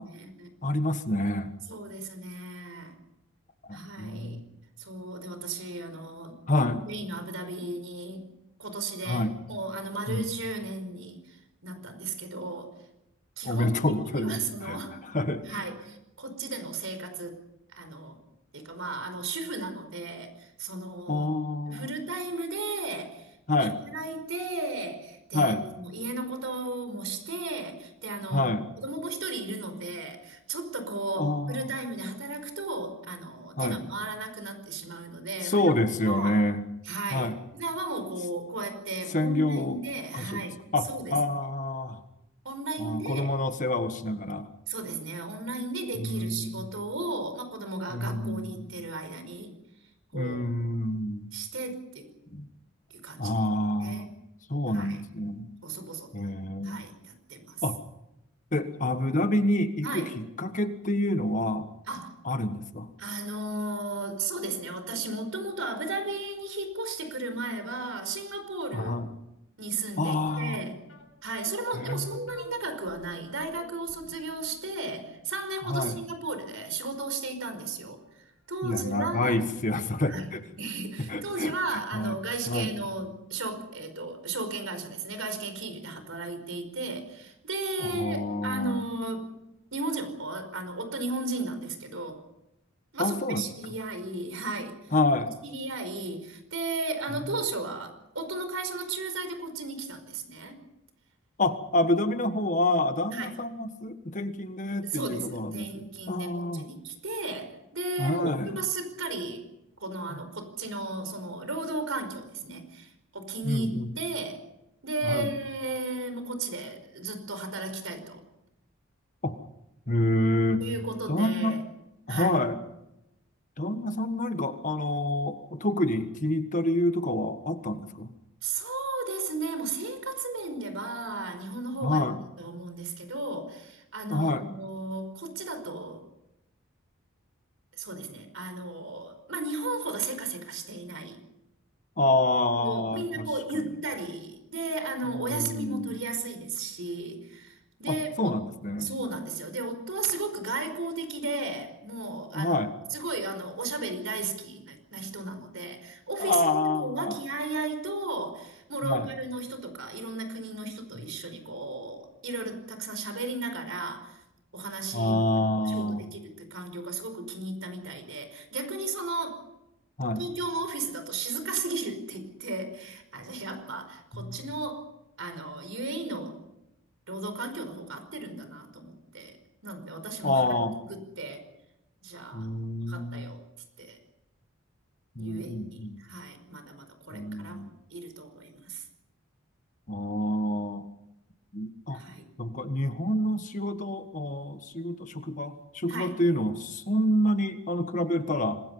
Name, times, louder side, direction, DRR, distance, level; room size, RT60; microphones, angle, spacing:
voice 1, 0.0-0.5 1.7-3.0 3.7-4.4 4.8-6.4 6.9-12.7 13.4-14.9 15.4-17.4 17.7-18.2 18.5-21.3 21.7-28.5 28.8-35.7 36.0-36.4 36.8-40.6 40.9-41.1 42.4-43.3 44.7-49.6 50.1-50.4 51.3-52.1 52.9-53.3 53.8-54.1 54.7-55.0 55.6-56.3 56.6-57.6 59.8-60.1 61.9-62.1 63.0-69.0 69.6-70.8 71.2-79.5 80.1-80.3 80.6-89.3 89.7-92.2 92.9-94.9 95.4-100.6 103.1-103.4 104.8-109.4 109.8-114.4 114.8-118.2 120.6-121.6 122.1-122.4 128.4-136.0 137.8-141.2 142.5-148.3 148.8-152.6 152.9-164.2 164.5-165.2 165.7-169.5 170.2-174.9 175.2-176.4 177.1-179.4 179.6-181.4 182.0-182.5 182.9-183.4 183.8-184.0 185.2-187.6 187.9-188.8 191.9-192.2 195.9-196.2, right 3 dB, 80° right, 9 dB, 5.2 m, -35 dB
voice 2, 0.6-1.5 3.6-4.4 6.5-6.9 9.0-9.3 10.1-10.3 13.4-15.6 21.1-21.9 23.5-23.8 25.3-25.7 28.3-28.6 31.2-31.7 33.6-33.8 35.4-36.6 37.1-37.4 39.1-39.8 40.1-40.5 40.7-42.0 42.8-44.5 45.9-46.6 47.9-48.9 50.1-51.3 52.3-52.5 53.2-54.1 54.5-55.5 56.1-56.8 57.6-57.8 58.5-60.0 60.4-61.7 62.2-62.9 68.7-69.1 70.0-70.6 71.7-72.2 75.7-76.0 78.6-80.4 81.1-82.1 82.5-82.8 87.8-88.9 93.0-93.4 94.9-95.4 97.1-97.2 101.4-106.7 108.0-108.6 113.4-113.9 115.0-115.3 119.2-119.4 119.9-120.6 121.1-121.6 122.1-122.6 123.6-128.1 131.8-132.2 134.1-134.4 142.0-143.3 145.1-146.0 147.9-149.0 152.3-152.7 156.2-157.2 158.8-159.1 164.9-166.1 170.0-170.2 174.1-174.4 180.2-180.8 182.3-183.3 185.1-186.0 187.1-187.7 189.9-190.9 191.5-192.0 192.4-198.6, left 1 dB, 35° left, 9 dB, 1.5 m, -28 dB
sound 1, 70.3-77.1 77.4-77.5 78.1-78.2 78.5-78.6, left 2 dB, 80° left, 6.3 m, -51 dB
27.0 x 21.5 x 5.6 m, 0.86 s
head